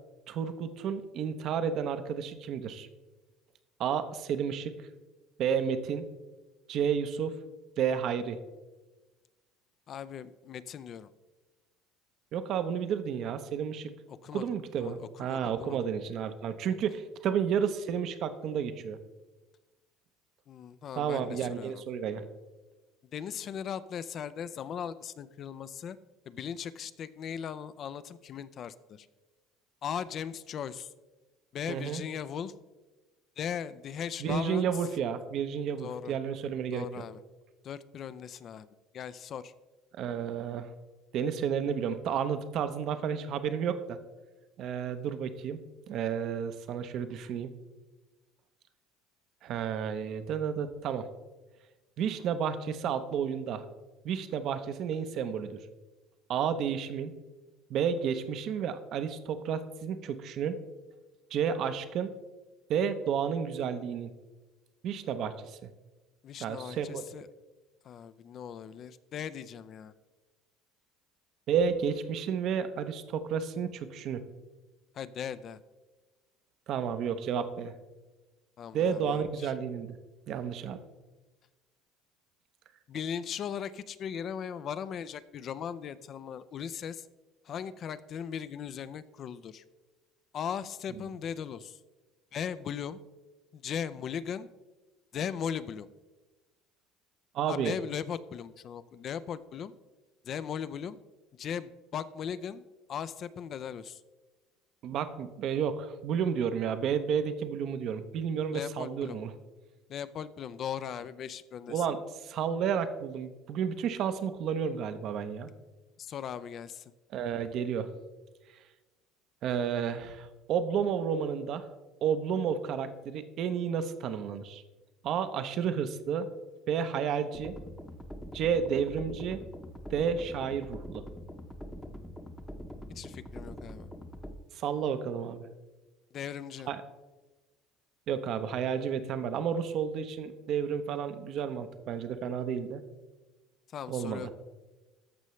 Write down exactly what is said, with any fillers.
Turgut'un intihar eden arkadaşı kimdir? A. Selim Işık, B. Metin, C. Yusuf, D. Hayri. Abi Metin diyorum. Yok abi, bunu bilirdin ya. Selim Işık. Okumadım. Okudun mu kitabı? Okumadım, ha, okumadığın okumadım. için abi. Tamam. Çünkü kitabın yarısı Selim Işık hakkında geçiyor. Hmm, tamam, tamam ben abi, yani yeni soruyla gel. Deniz Feneri adlı eserde zaman algısının kırılması ve bilinç akışı tekniğiyle anlatım kimin tarzıdır? A. James Joyce, B. Hı -hı. Virginia Woolf, D. D H Virginia Woolf ya. Virginia Woolf. Diğerlerini söylemene gerek yok. Doğru abi. dört bir öndesin abi. Gel sor. Ee, Deniz Feneri'ni biliyorum. Anlatım tarzından falan hiç haberim yok da. Ee, dur bakayım. Ee, sana şöyle düşüneyim. Ha, da, da, da, tamam. Vişne Bahçesi adlı oyunda Vişne Bahçesi neyin sembolüdür? A. Değişimin, B. Geçmişin ve aristokrasinin çöküşünün, C. Aşkın, D. Doğanın güzelliğinin. Vişne Bahçesi. Vişne yani Bahçesi sembol... abi ne olabilir? D diyeceğim ya. B. Geçmişin ve aristokrasinin çöküşünün. Hayır, D D. Tamam abi, yok, cevap B. Tamam, D. Doğanın yanlış. Güzelliğinin de. Yanlış abi. Bilinçli olarak hiçbir yere varamayacak bir roman diye tanımlanan Ulysses hangi karakterin bir günü üzerine kuruludur? A. Stephen Dedalus, B. Bloom, C. Mulligan, D. Molly Bloom. Abi. A, B. Leopold Bloom. Şunu oku. Leopold Bloom, D. Molly Bloom, C. Buck Mulligan, A. Stephen Dedalus. Bak, B yok. Bloom diyorum ya. B, B'deki Bloom'u diyorum. Bilmiyorum ve sallıyorum onu. Leopold Bloom. Doğru abi. beş bir öndesin. Ulan sallayarak buldum. Bugün bütün şansımı kullanıyorum galiba ben ya. Sor abi, gelsin. Ee, geliyor. Ee, Oblomov romanında Oblomov karakteri en iyi nasıl tanımlanır? A. Aşırı hırslı, B. Hayalci, C. Devrimci, D. Şair ruhlu. Hiç fikrim yok abi. Salla bakalım abi. Devrimci. Ha Yok abi, hayalci ve tembel. Ama Rus olduğu için devrim falan güzel mantık. Bence de fena değildi. Tamam, soruyorum.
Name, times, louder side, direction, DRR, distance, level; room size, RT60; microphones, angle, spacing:
voice 1, 0.3-2.9 3.8-4.7 5.4-6.1 6.7-7.4 7.8-8.4 12.3-13.9 14.3-19.0 21.0-22.2 31.7-32.0 34.2-36.9 40.0-40.7 41.1-44.0 44.6-45.6 45.9-47.5 49.4-51.1 52.0-53.6 54.0-55.6 56.3-57.1 57.7-60.6 61.3-62.1 62.7-64.1 64.8-65.6 66.4-67.0 71.5-74.2 76.7-77.7 78.7-79.9 80.3-80.8 97.3-97.8 104.8-109.3 111.7-115.5 117.1-117.9 119.4-121.7 122.0-124.6 125.0-126.3 126.7-127.6 128.3-129.4 129.9-131.0 134.6-135.5 136.7-136.8 138.1-142.8 143.9-144.3, right 7 dB, 60° right, 11 dB, 0.7 m, -31 dB
voice 2, 9.9-11.1 14.1-14.5 14.8-15.8 20.5-21.8 23.1-26.0 26.3-29.1 29.8-30.9 31.5-32.5 33.4-34.7 35.8-36.1 36.7-37.2 37.6-38.7 38.9-39.5 66.2-67.3 67.8-69.9 74.9-75.6 78.6-79.5 82.9-87.1 87.5-89.6 90.3-91.8 92.3-93.0 93.5-94.5 95.1-95.9 97.5-99.7 100.2-101.0 101.4-102.6 102.9-104.0 108.5-109.2 109.9-111.8 116.0-116.8 133.0-133.9 136.1-136.7 143.7-144.3, left 8 dB, 50° left, 15 dB, 0.4 m, -38 dB
sound 1, 127.3-134.3, equal, 5° left, 0.8 m, -44 dB
14.0 x 5.5 x 3.2 m, 1.2 s
supercardioid pair, 95°, 0 cm